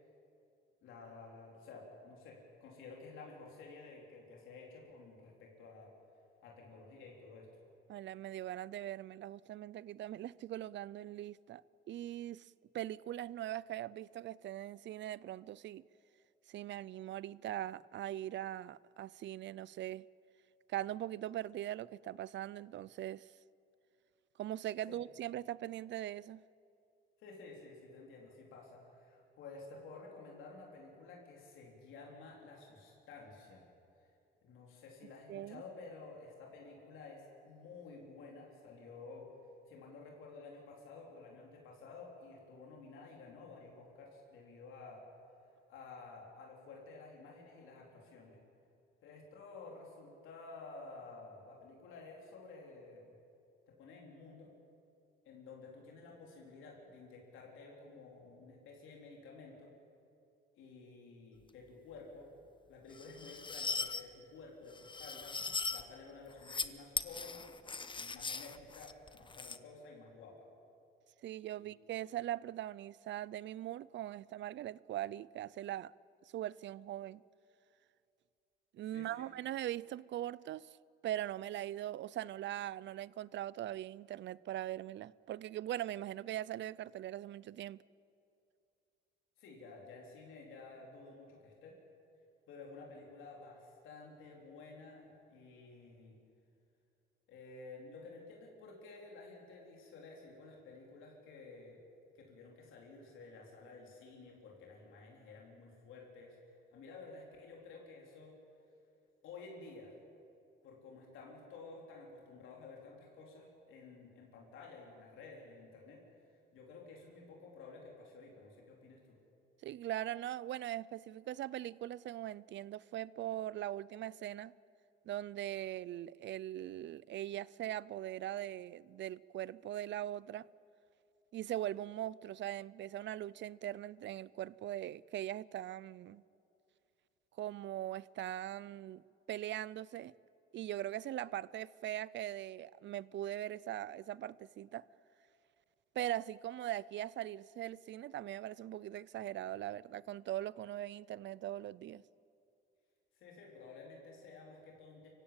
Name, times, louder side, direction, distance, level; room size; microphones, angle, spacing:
voice 1, 0.8-5.9 6.4-7.5 24.9-25.0 27.2-33.7 34.0-34.1 34.4-39.3 39.7-45.0 45.7-48.4 49.0-53.1 53.7-54.5 55.2-59.7 60.5-62.4 62.7-67.5 67.9-70.5 71.6-71.7 78.9-79.3 89.4-91.8 92.5-96.2 97.3-101.8 102.2-106.4 106.7-108.4 109.2-110.0 110.6-116.0 116.5-119.2 153.1-155.1, left 3 dB, 90° left, 4.0 m, -52 dB
voice 2, 7.9-11.6 11.9-15.8 16.5-20.0 20.7-23.3 24.4-26.4 35.3-35.6 71.2-75.9 76.3-77.2 78.7-80.8 81.0-87.8 119.6-124.5 125.1-130.5 131.3-136.2 137.4-139.0 139.3-140.1 140.5-144.9 145.9-152.0, right 13 dB, 65° right, 0.5 m, -41 dB
sound 1, 62.9-64.0 64.8-65.8 66.3-66.7 67.0-69.6, left 4 dB, 25° left, 1.0 m, -39 dB
25.0 x 16.0 x 8.8 m
cardioid pair, 90°, 20 cm